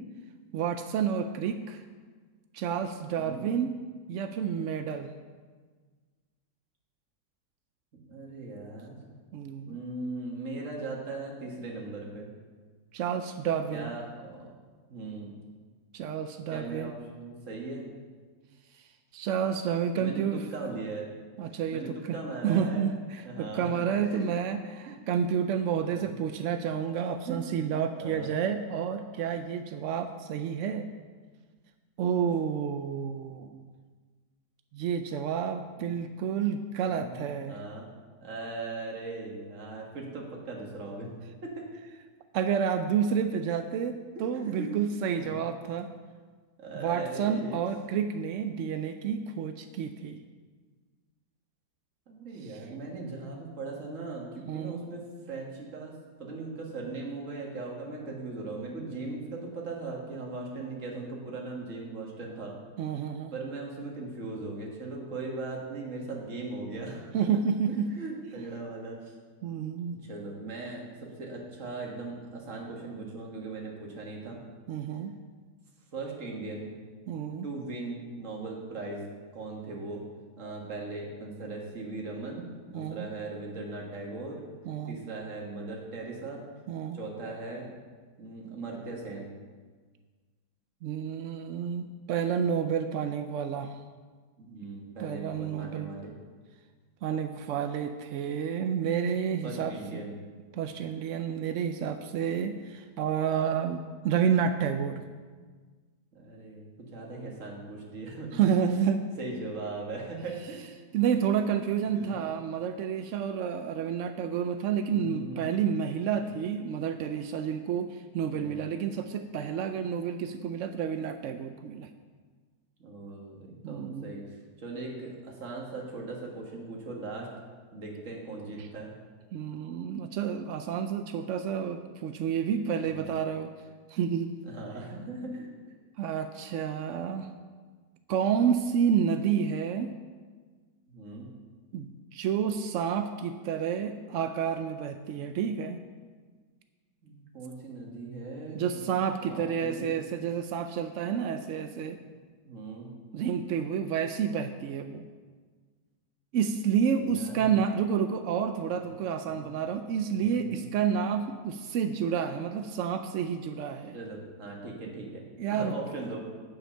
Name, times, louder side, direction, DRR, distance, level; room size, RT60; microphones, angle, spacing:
voice 1, 0.5-1.8 2.5-3.7 4.1-5.1 9.3-9.8 12.9-13.9 15.9-16.9 19.1-20.4 21.4-22.2 22.4-30.9 32.0-33.6 34.7-37.6 42.3-45.9 46.8-50.2 52.4-52.6 54.5-54.8 62.8-63.3 67.1-67.9 69.4-70.0 74.7-75.1 77.1-77.5 82.7-83.1 84.7-85.0 86.7-87.0 90.8-93.7 95.0-95.9 97.0-100.0 100.5-105.1 108.3-109.0 110.9-121.9 123.6-124.2 128.6-128.7 129.3-133.5 133.9-134.3 136.0-137.3 138.1-139.9 141.7-145.8 148.5-152.0 153.1-155.1 156.3-164.0 165.4-165.7, right 7 dB, 80° right, 8 dB, 0.6 m, -30 dB
voice 2, 3.2-3.5 8.0-9.0 9.7-12.3 13.7-14.6 14.9-15.3 16.5-17.9 19.9-21.1 21.7-22.9 23.2-24.3 25.8-26.1 27.3-27.4 28.0-28.3 35.8-36.0 36.8-37.1 37.5-37.9 38.2-41.1 41.4-41.7 44.2-44.7 45.2-45.4 46.6-47.6 52.1-62.5 63.3-67.1 68.0-69.1 70.0-74.4 75.9-76.7 77.4-79.0 79.3-80.0 80.4-84.4 84.9-86.4 86.9-87.7 88.2-89.3 94.4-96.1 99.4-100.2 106.1-108.5 109.2-110.7 111.8-112.1 114.9-115.4 116.1-116.3 118.3-118.6 122.8-124.2 124.6-127.3 127.7-128.9 132.8-133.1 134.4-135.5 140.9-141.3 147.0-148.9 149.2-150.0 151.8-152.1 152.4-152.9 157.0-157.6 158.7-158.9 159.3-159.5 160.1-160.6 163.9-165.2 165.5-166.2, right 3 dB, 45° right, -1 dB, 1.9 m, -39 dB
8.7 x 7.9 x 5.6 m, 1.5 s
omnidirectional pair, 1.8 m